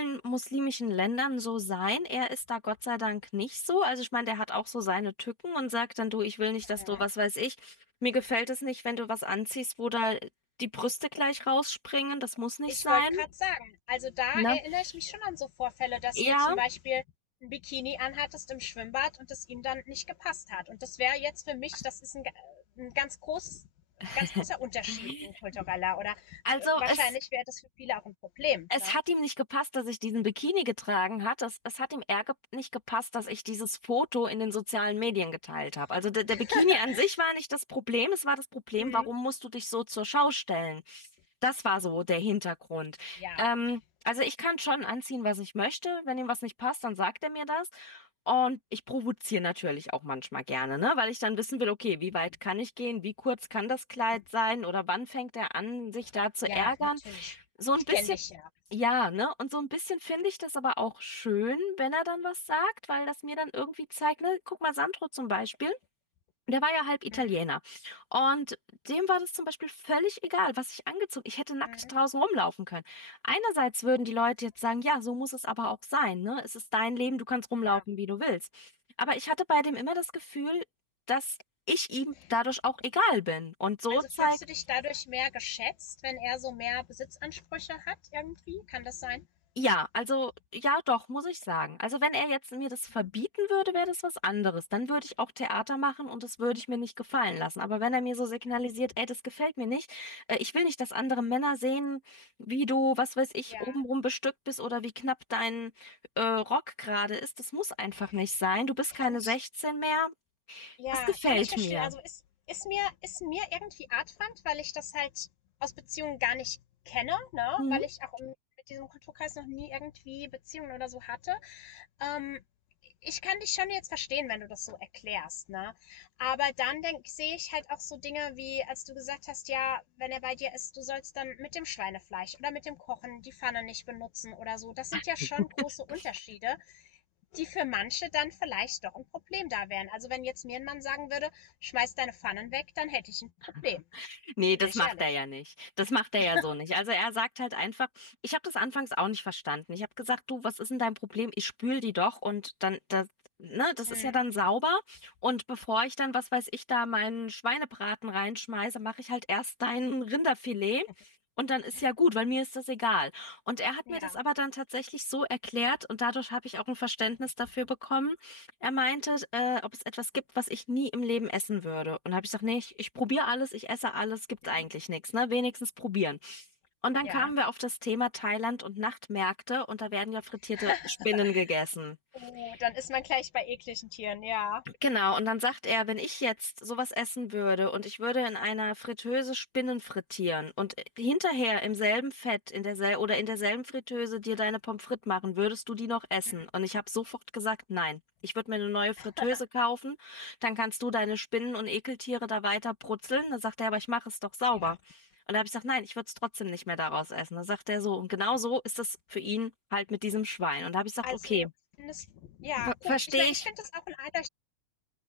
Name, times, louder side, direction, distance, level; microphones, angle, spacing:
voice 1, 0.0-7.7 8.0-10.2 10.6-13.2 14.3-14.6 16.2-16.6 24.0-24.4 24.9-25.3 26.4-27.0 28.7-32.2 32.5-41.1 41.4-58.0 58.7-65.8 66.5-68.6 68.8-78.7 79.0-80.6 81.1-81.3 81.7-84.4 89.6-110.1 110.5-111.9 117.6-117.9 134.9-135.0 135.9-136.1 143.9-144.1 144.4-153.1 153.4-161.1 161.4-176.4 176.8-180.7 181.0-182.6 184.8-205.0 205.3-206.0 206.3-211.5 212.7-213.5, left 3 dB, 60° left, 0.9 m, -30 dB
voice 2, 12.7-16.2 16.5-17.0 17.4-23.6 24.0-26.4 26.8-29.0 36.3-37.0 38.8-39.1 43.2-43.4 54.1-54.2 56.5-57.3 57.9-58.4 67.1-67.3 71.7-71.9 77.6-77.8 83.9-89.2 103.5-103.8 109.0-109.4 110.8-112.2 112.5-115.3 115.6-116.6 116.9-118.3 118.7-122.4 123.0-136.8 137.3-139.0 139.3-143.3 143.6-143.8 144.6-145.1 146.2-146.4 153.9-154.2 163.9-164.1 174.6-174.7 177.0-177.3 180.5-180.9 181.2-181.4 182.1-184.6 196.3-196.4 199.0-199.3 204.6-204.7 211.0-211.5 211.8-214.3, left 12 dB, 80° left, 2.8 m, -35 dB
omnidirectional pair, 4.2 m